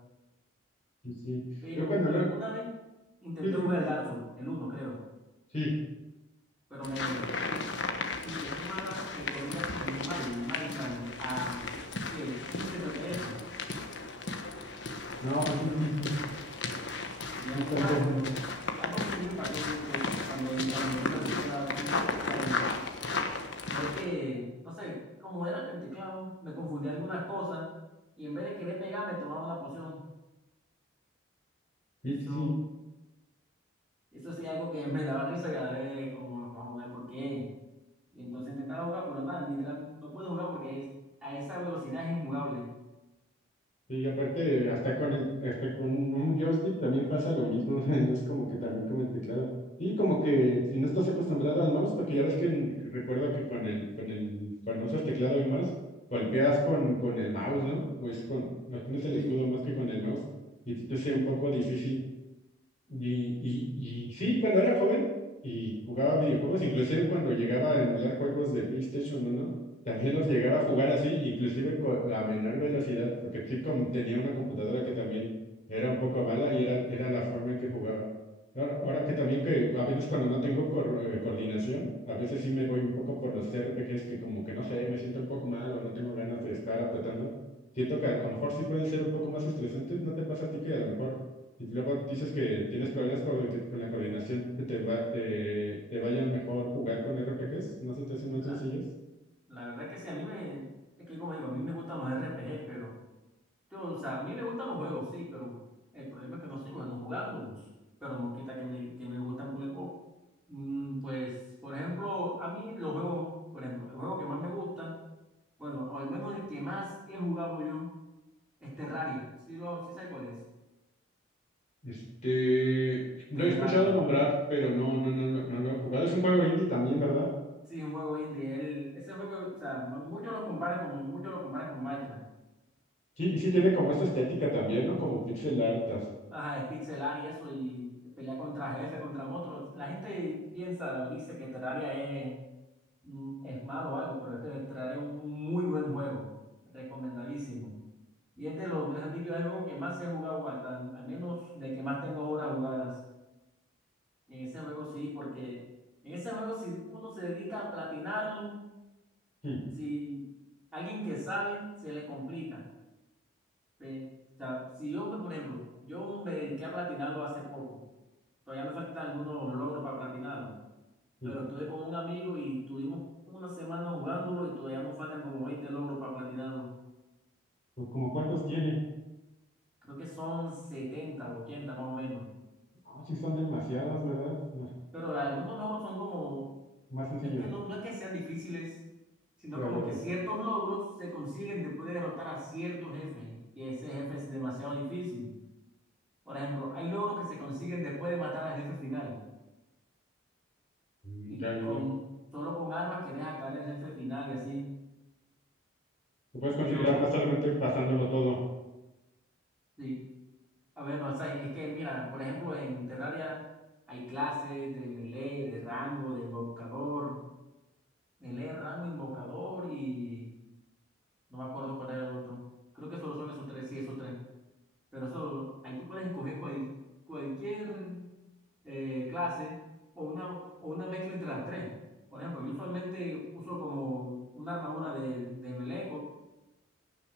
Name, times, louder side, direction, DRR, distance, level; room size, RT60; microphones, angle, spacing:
voice 1, 1.0-1.4 1.7-2.3 3.4-3.7 5.5-5.7 15.2-16.1 17.5-18.2 32.0-32.5 43.9-49.5 49.8-55.7 56.1-60.2 60.7-62.0 62.9-65.0 65.4-69.5 69.8-75.3 75.7-78.0 78.5-87.3 87.7-91.1 91.6-98.8 121.8-123.0 123.3-127.3 133.2-136.0 159.4-159.6 171.2-171.3 177.9-178.7 182.9-184.7 186.9-187.4 189.5-189.9 201.0-201.8 206.3-208.4, equal, 35° left, -4 dB, 4.8 m, -30 dB
voice 2, 1.6-2.7 3.2-5.0 6.7-7.4 8.2-13.3 15.5-15.9 17.3-18.3 18.8-22.7 23.7-27.7 28.2-30.0 32.0-32.6 34.1-37.4 38.1-40.9 41.2-42.7 59.1-59.3 61.0-61.2 98.4-98.6 99.5-100.6 101.1-102.9 103.7-105.6 105.9-107.6 108.0-109.9 110.5-114.9 115.6-117.9 118.6-120.4 123.3-123.9 127.7-132.2 136.3-142.3 143.0-146.2 146.7-147.7 148.4-153.0 154.3-155.6 156.0-158.6 159.7-160.2 160.7-162.6 163.8-164.1 164.4-167.8 168.5-170.5 171.2-176.7 179.8-182.3 184.9-186.4 187.2-188.7 189.4-195.3 196.2-199.1 201.3-202.0 202.3-204.7 206.6-207.0 209.8-210.0 210.8-213.4 213.9-217.2 218.2-220.3 221.3-222.4 222.7-224.2 224.9-226.7 227.1-228.1 228.6-229.6 229.9-231.7 232.1-236.0, equal, 5° right, -8 dB, 5.1 m, -37 dB
sound 1, 6.8-24.0, left 3 dB, 60° left, 1.5 m, -35 dB
17.5 x 6.8 x 6.6 m, 1.0 s
head